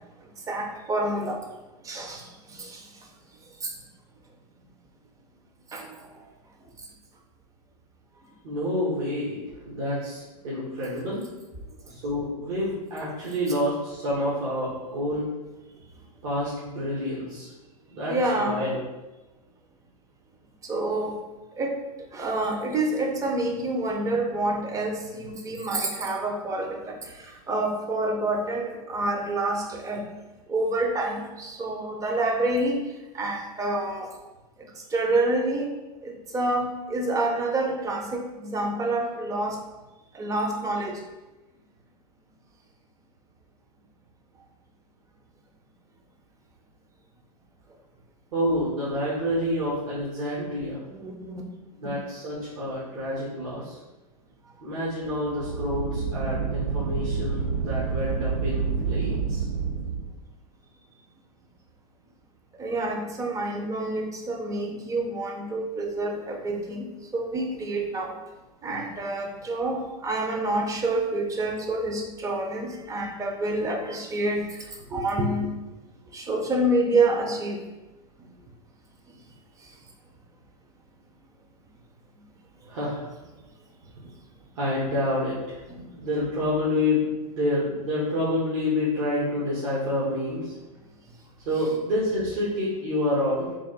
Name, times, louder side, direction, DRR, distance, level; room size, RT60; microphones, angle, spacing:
voice 1, 0.5-1.4 1.9-2.2 2.6-2.7 5.7-5.9 18.1-18.6 20.7-21.1 21.6-21.8 22.1-27.0 27.5-30.0 30.5-32.7 33.1-34.1 34.9-35.7 36.0-39.6 40.1-41.0 50.9-51.4 51.8-52.0 62.6-66.9 67.1-68.1 68.6-74.5 74.9-75.5 76.1-77.6 85.7-85.8, right 2 dB, 15° right, 2 dB, 0.6 m, -27 dB
voice 2, 8.4-11.3 11.9-15.3 16.2-17.5 17.9-18.8 48.3-50.8 51.8-53.8 54.6-59.4 82.7-83.1 84.5-85.6 86.0-90.5 91.4-93.5, left 1 dB, 60° right, -8 dB, 1.2 m, -28 dB
Cinematic Rumble, 55.2-60.1, right 5 dB, 90° right, 0.5 m, -28 dB
3.4 x 2.4 x 3.9 m, 1.1 s
hypercardioid pair, 115°, 19 cm